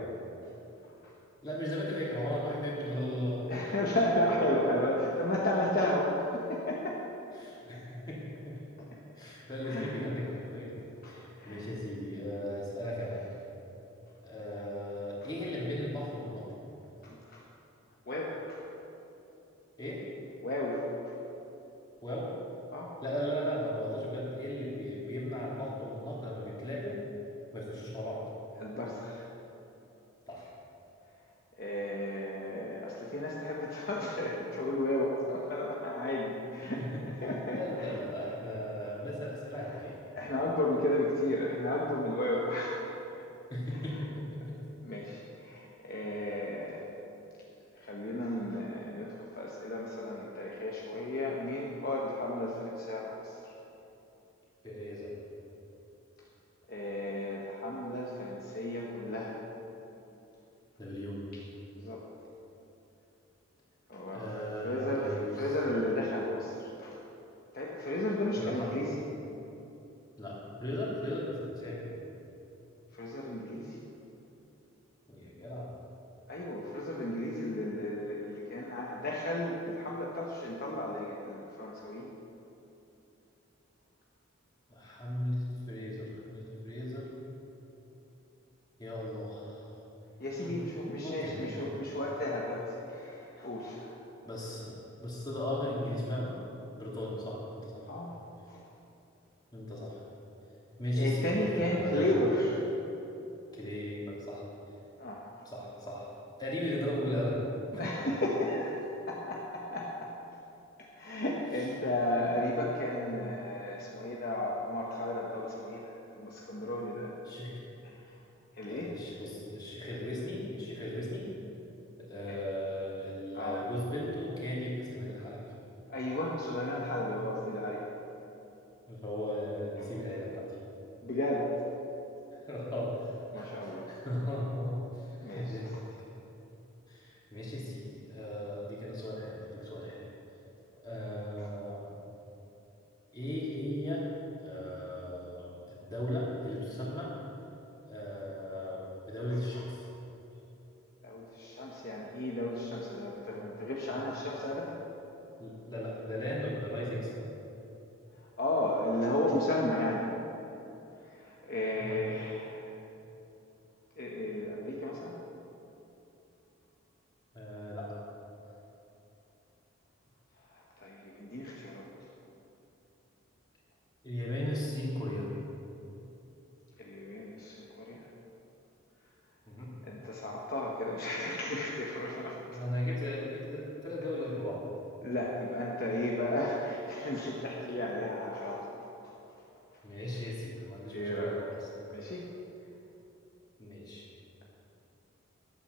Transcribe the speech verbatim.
لا مش ده فكره، هو واحد اتنين تلاته. لا ده واحدة بالتالي. طب ما انت عملتها اهو. لا الاثنين كده كده طيب. ماشي يا سيدي، آه، اسالك انا. آه، ايه اللي ما بين البحر والنهر؟ واو. ايه؟ واو. واو؟ اه. لا لا لا لا، ما بقولش بجد. ايه اللي بي- بيمنع البحر والنهر لما بيتلاقوا ما يخشوش مع بعض؟ البرزخ. صح. آه، اصل في ناس تحب تقعد تقول واو عادي. لا لا لا لا، احنا بنسال اسئله عاطفيه. احنا اكبر من كده بكتير، احنا اكبر من الواو. ماشي. آه، خلينا ن- ندخل في أسئلة مثلا تاريخية شوية. مين قائد الحملة الفرنسية على مصر؟ بيريزا. آه، الحملة الفرنسية كلها. نابليون. بالظبط. هو آه فريزر طيب. فريزر اللي دخل مصر. طيب فريزر ده مش كان فريزر. إنجليزي؟ لا، فريزر فريزر فرنساوي. فريزر إنجليزي. يا جدع. أيوه فريزر الإنجليزي اللي, اللي اللي كان ع- دخل الحملة بتاعته عشان يطلع ال- الفرنساويين. حملة فريزر حملة فريزر. يا الله. يا سيدي مش مش ممكن مش يعني. مش وقتها دلوقتي. قول. بس بس ده اه كان انجليزي فعلا. بريطاني، صح انت صح. اه. انت صح. ماشي يا التاني سيدي. كان كليبر. آه كليبر صح. اه. صح صح، قريب اللي ضربه بالقلم. انت قريبك كان آه، اسمه ايه ده؟ عمر خيرت ده ولا اسمه ايه ده الاسكندراني ده؟ الشيخ. الايه؟ الش... بص، الشيخ الرزني الشيخ الرزني. آه ال- اه. جوز بنته كان يبقى سليمان الحلبي. ايوه سليمان الحلبي هو قصدي عليه. فهو نسيب العيلة بتاعتي. بجد. ما شاء الله. ماشي يا سيدي. ماشي يا سيدي، آه، اديك انا سؤال حلو اديك سؤال حلو. آه، ايه هي آه، الدولة اللي بتسمى آه، بدولة الشمس؟ دولة الشمس يعني ايه؟ دولة الشمس ده ما بت- ما بتغيبش عنها الشمس ابدا؟ لا لا، the land of the rising sun. اه اللي هو مسمى يعني. إيه... إيه... إيه... امريكا مثلا. آه لا. طيب اديني اختيارات. اليابان، الصين، كوريا. اليابان الصين كوريا. مهم. انت صعبتها كده مش هتديني اختيارات. انا جبت جبت ثلاث دول جنب بعض. لا يبقى انت ايه بقى؟ تنزل تحكي لي عليها على الخط. ماشي يا سيدي، ما عنديش ايه مشكلة رايك؟ خالص. ماشي. ماشي.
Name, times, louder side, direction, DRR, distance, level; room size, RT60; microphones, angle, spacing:
voice 1, 1.4-3.7 7.4-8.6 9.2-10.8 11.1-13.2 14.2-16.5 19.8-20.0 22.0-22.3 23.0-27.0 27.5-28.2 30.3-30.5 36.6-37.0 37.5-40.0 43.5-44.6 54.6-55.2 60.8-61.2 64.1-65.8 68.4-68.7 70.2-71.9 75.1-75.7 84.7-87.1 88.8-89.7 90.4-90.6 91.0-91.7 94.2-96.3 96.8-97.9 99.5-100.0 100.8-102.1 103.5-104.4 105.4-106.1 106.4-107.4 107.7-107.8 117.3-117.5 118.6-121.2 122.1-125.5 128.9-130.5 132.3-135.7 136.9-140.1 140.8-142.0 143.1-144.1 144.4-147.1 147.9-149.9 153.3-153.4 153.9-154.0 155.4-157.2 161.8-162.1 167.3-168.0 174.0-175.3 179.5-179.7 182.5-184.6 189.8-191.5 193.6-194.1, left 1 dB, 20° left, -6 dB, 2.8 m, -37 dB
voice 2, 3.5-7.0 8.8-9.0 9.6-9.9 11.0-11.7 17.0-17.4 18.1-18.6 20.4-21.1 22.7-22.9 28.6-29.3 31.6-38.0 40.1-42.9 43.7-44.0 44.8-46.8 47.7-53.5 56.7-59.4 61.3-61.4 61.8-62.0 63.9-64.2 64.6-67.0 67.5-69.0 72.9-73.8 76.3-82.1 90.2-94.0 97.9-98.2 98.5-98.6 101.0-102.6 105.0-105.2 107.8-110.1 110.8-117.1 117.8-118.1 118.6-118.9 122.3-122.4 123.3-123.6 125.9-127.8 129.8-129.9 131.0-131.5 133.3-133.9 135.2-135.7 149.5-149.6 151.0-154.8 158.2-160.1 161.0-162.8 164.0-165.2 170.5-171.8 176.8-178.1 179.9-182.4 185.0-188.7 189.0-189.1 189.7-189.8 190.9-191.4 191.9-192.3, left 1 dB, 45° left, -3 dB, 1.1 m, -34 dB
12.0 x 8.8 x 6.8 m, 2.9 s
head